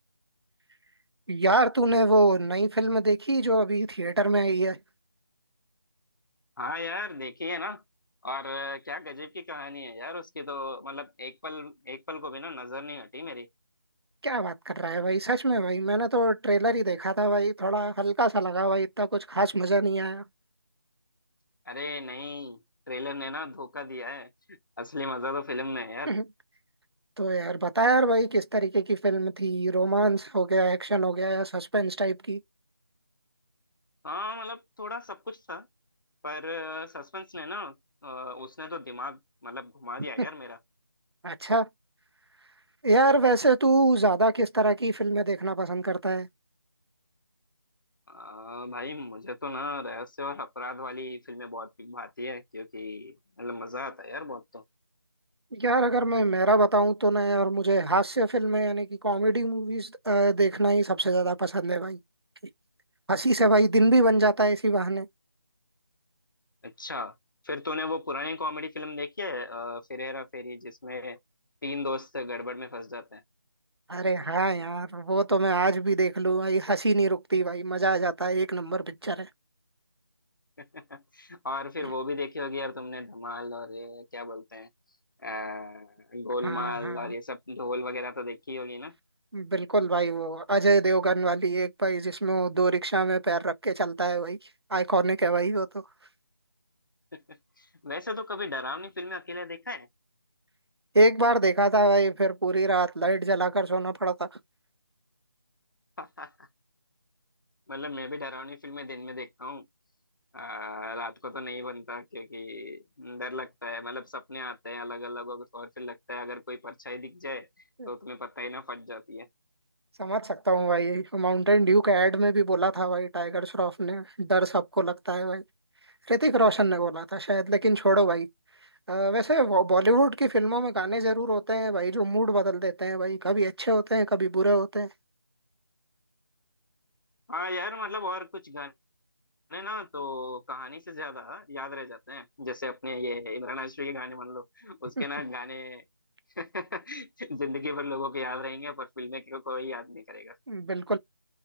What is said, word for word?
यार तूने वो नई फिल्म देखी जो अभी थिएटर में आई है? हाँ यार, देखी है ना। और अ, क्या गजब की कहानी है यार उसकी तो। मतलब एक पल एक पल को भी ना नजर नहीं हटी मेरी। क्या बात कर रहा है भाई, सच में भाई मैंने तो ट्रेलर ही देखा था भाई, थोड़ा हल्का सा लगा भाई, इतना कुछ खास मजा नहीं आया। अरे नहीं, ट्रेलर ने ना धोखा दिया है। असली मजा तो फिल्म में है यार। तो यार बता यार भाई, किस तरीके की फिल्म थी? रोमांस हो गया, एक्शन हो गया, या सस्पेंस टाइप की? हाँ मतलब थोड़ा सब कुछ था। पर सस्पेंस ने ना अ, उसने तो दिमाग मतलब घुमा दिया यार मेरा। अच्छा। यार वैसे तू ज्यादा किस तरह की फिल्में देखना पसंद करता है? अ, भाई मुझे तो ना रहस्य और अपराध वाली फिल्में बहुत भाती है, क्योंकि मतलब मजा आता है यार बहुत तो। यार अगर मैं मेरा बताऊं तो ना यार, मुझे हास्य फिल्में यानी कि कॉमेडी मूवीज देखना ही सबसे ज्यादा पसंद है भाई। हंसी से भाई दिन भी बन जाता है इसी बहाने। अच्छा, फिर तूने वो पुरानी कॉमेडी फिल्म देखी है अ, फिर हेरा फेरी, जिसमें तीन दोस्त गड़बड़ में फंस जाते हैं। अरे हाँ यार, वो तो मैं आज भी देख लूँ भाई, हंसी नहीं रुकती भाई, मजा आ जाता है, एक नंबर पिक्चर है। और फिर वो भी देखी होगी यार तुमने, धमाल और ये क्या बोलते हैं, अ, हाँ गोलमाल और हाँ, ये सब ढोल वगैरह तो देखी होगी ना। बिल्कुल भाई, वो अजय देवगन वाली एक भाई, जिसमें वो दो रिक्शा में पैर रख के चलता है भाई। आइकॉनिक है भाई वो तो। वैसे तो कभी डरावनी फिल्में अकेले देखा है? एक बार देखा था भाई, फिर पूरी रात लाइट जलाकर सोना पड़ा था। मतलब मैं भी डरावनी फिल्में दिन में देखता हूँ। अ, रात को तो नहीं बनता, क्योंकि डर लगता है, मतलब सपने आते हैं अलग अलग, और फिर लगता है अगर कोई परछाई दिख जाए तो तुम्हें पता ही ना, फट जाती है। समझ सकता हूँ भाई, माउंटेन ड्यू के एड में भी बोला था भाई टाइगर श्रॉफ ने, डर सबको लगता है भाई। ऋतिक रोशन ने बोला था शायद, लेकिन छोड़ो भाई। अ, वैसे वो बॉलीवुड की फिल्मों में गाने जरूर होते हैं भाई, जो मूड बदल देते हैं भाई, कभी अच्छे होते हैं कभी बुरे होते हैं। हाँ यार, मतलब और कुछ गाने ना तो कहानी से ज्यादा याद रह जाते हैं, जैसे अपने ये इमरान हाशमी के गाने मान लो। उसके ना गाने जिंदगी भर लोगों को याद रहेंगे, पर फिल्में को कोई याद नहीं करेगा। बिल्कुल।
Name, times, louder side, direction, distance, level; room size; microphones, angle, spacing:
voice 1, 1.3-4.8 14.2-20.2 26.1-26.2 27.2-32.4 40.2-40.3 41.2-41.7 42.8-46.3 55.5-62.0 63.1-65.1 73.9-79.3 86.4-87.1 89.3-94.4 94.7-95.8 100.9-104.3 117.8-117.9 120.0-125.4 126.1-128.3 128.9-134.9 145.0-145.1 150.5-151.0, right 2 dB, 90° right, 0.5 m, -24 dB
voice 2, 6.6-7.8 8.2-13.5 21.7-22.6 22.9-26.1 34.0-35.7 36.2-37.7 38.0-40.6 48.1-54.6 66.6-67.1 67.4-71.2 71.6-73.2 80.6-84.7 85.2-89.0 97.6-99.9 106.0-106.3 107.7-109.7 110.3-117.5 117.9-119.3 137.3-138.7 139.5-145.8 146.4-150.4, left 2 dB, 55° left, 0.5 m, -36 dB
2.3 x 2.2 x 2.5 m
figure-of-eight pair, 160°, 13 cm